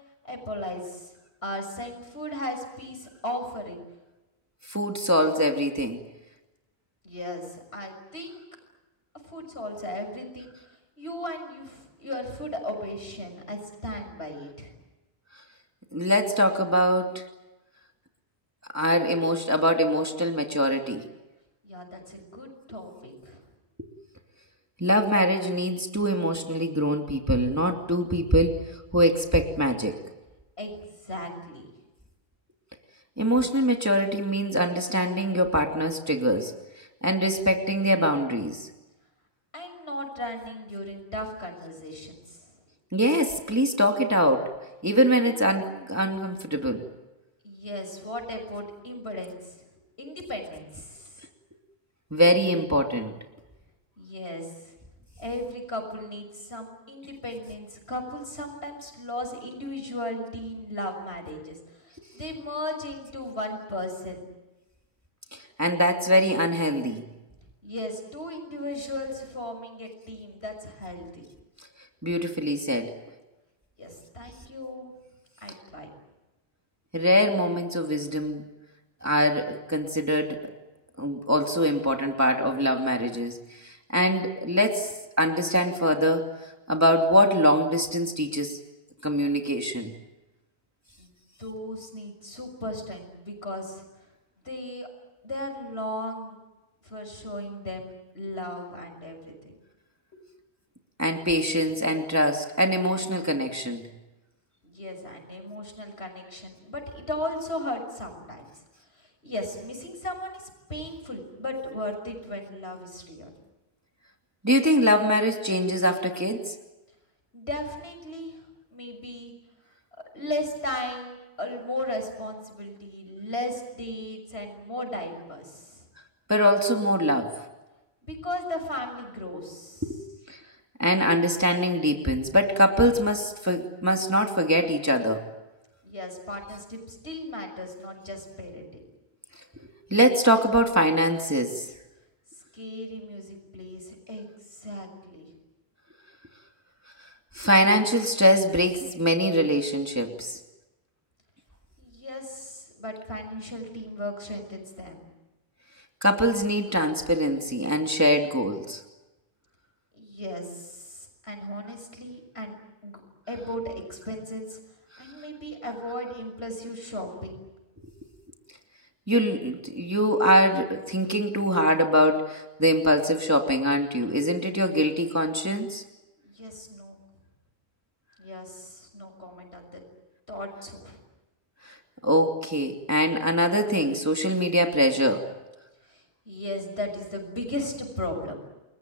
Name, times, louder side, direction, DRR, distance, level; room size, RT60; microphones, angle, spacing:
voice 1, 0.2-1.1 1.4-3.8 7.0-8.4 9.2-10.6 11.0-14.7 21.6-23.4 30.6-31.7 39.5-42.5 45.2-45.3 47.4-49.6 50.0-51.2 54.0-54.8 55.2-64.3 67.6-71.3 73.8-74.9 75.4-75.9 91.0-91.1 91.4-93.8 94.4-94.9 95.2-96.4 96.8-99.5 100.1-100.2 104.6-108.6 108.9-113.3 117.3-118.4 118.7-119.3 120.1-125.9 128.0-129.9 135.8-138.8 142.5-145.3 151.8-155.0 159.9-162.6 162.8-164.6 165.0-167.5 176.2-177.0 178.2-179.8 180.3-181.0 185.8-188.4, left 1 dB, 85° left, 5 dB, 6.7 m, -36 dB
voice 2, 4.7-6.0 15.9-17.2 18.7-21.1 23.8-23.9 24.8-28.6 28.9-30.0 33.2-36.5 37.0-38.7 42.9-44.5 44.8-46.8 52.1-53.1 65.3-67.0 72.0-72.9 76.9-78.4 79.0-80.4 81.0-83.4 83.6-86.3 86.7-88.6 89.0-89.9 101.0-103.9 114.4-116.5 126.3-127.3 129.8-130.0 130.3-130.4 130.8-135.3 139.9-141.7 147.3-150.4 156.0-158.8 169.1-175.8 182.0-185.3, equal, 15° right, 3 dB, 2.5 m, -23 dB
29.0 x 22.0 x 9.1 m, 1.1 s
omnidirectional pair, 1.1 m